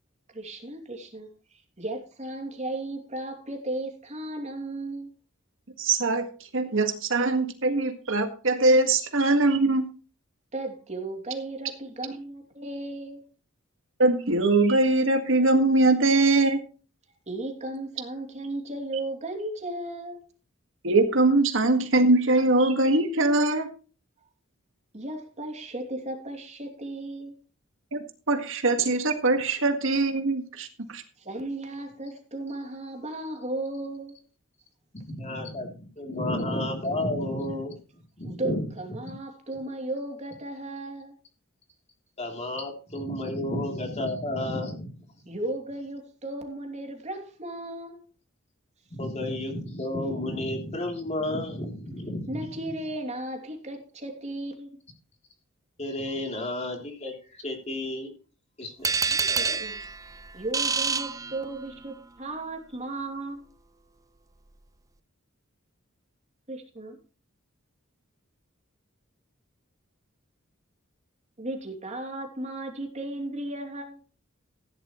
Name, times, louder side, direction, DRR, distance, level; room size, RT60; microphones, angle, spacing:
voice 1, 0.3-5.1 10.5-13.2 17.3-20.2 24.9-27.4 31.2-34.2 38.2-41.2 45.2-48.0 52.3-54.8 58.9-59.8 60.3-63.5 66.5-67.0 71.4-74.0, right 2 dB, 35° right, 3 dB, 2.7 m, -35 dB
voice 2, 5.8-6.3 6.5-9.8 14.0-16.6 20.8-23.7 27.9-28.0 28.3-31.0, right 2 dB, 65° right, 6 dB, 1.8 m, -22 dB
voice 3, 34.9-39.1 42.2-45.0 48.9-52.5 55.8-58.1 58.6-59.6, left 1 dB, 30° left, 2 dB, 3.2 m, -32 dB
sound 1, 58.8-61.9, right 5 dB, 15° right, 0.5 m, -28 dB
15.5 x 11.0 x 3.1 m, 0.37 s
head